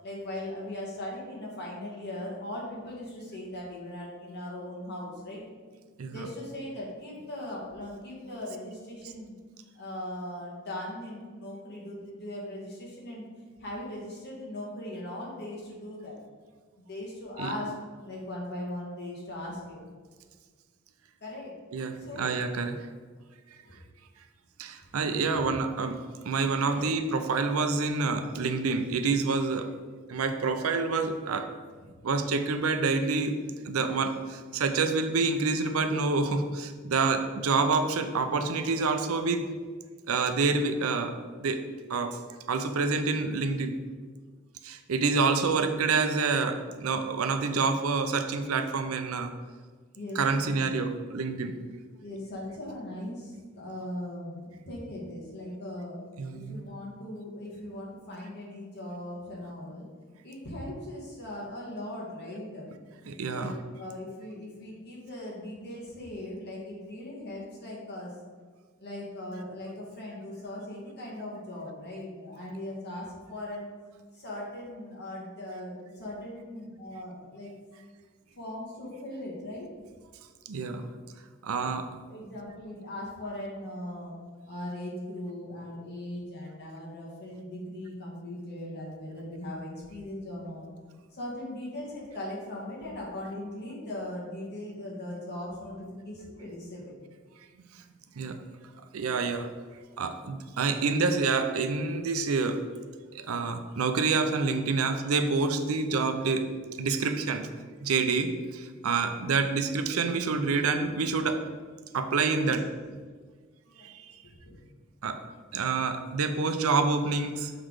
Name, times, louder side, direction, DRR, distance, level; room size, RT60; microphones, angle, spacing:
voice 1, 0.0-5.5 6.1-9.3 9.7-13.3 13.6-16.2 16.8-17.7 18.0-19.8 21.2-21.5 22.0-22.3 23.6-23.8 26.6-26.9 31.8-31.9 49.9-50.2 50.5-50.6 52.0-56.0 56.3-59.9 60.2-62.7 63.3-63.5 63.8-68.1 68.8-73.7 74.1-77.5 78.3-79.9 82.1-84.2 84.5-90.7 91.1-96.9 112.4-112.6 113.7-113.9 114.2-114.6, left 1 dB, 50° left, -4 dB, 1.9 m, -39 dB
voice 2, 21.7-22.9 24.6-26.0 26.2-29.7 30.1-31.5 32.0-33.3 33.6-39.4 40.1-41.6 41.9-42.2 42.5-43.8 44.6-49.3 50.2-51.5 56.2-56.6 63.1-63.6 80.5-80.9 81.4-81.9 97.7-97.8 98.2-98.4 98.8-99.5 100.0-102.6 103.1-106.4 106.8-107.5 107.8-111.4 111.9-112.6 113.8-114.2 115.0-115.2 115.5-117.5, right 4 dB, 80° right, 8 dB, 0.5 m, -27 dB
6.4 x 4.0 x 4.7 m, 1.5 s
head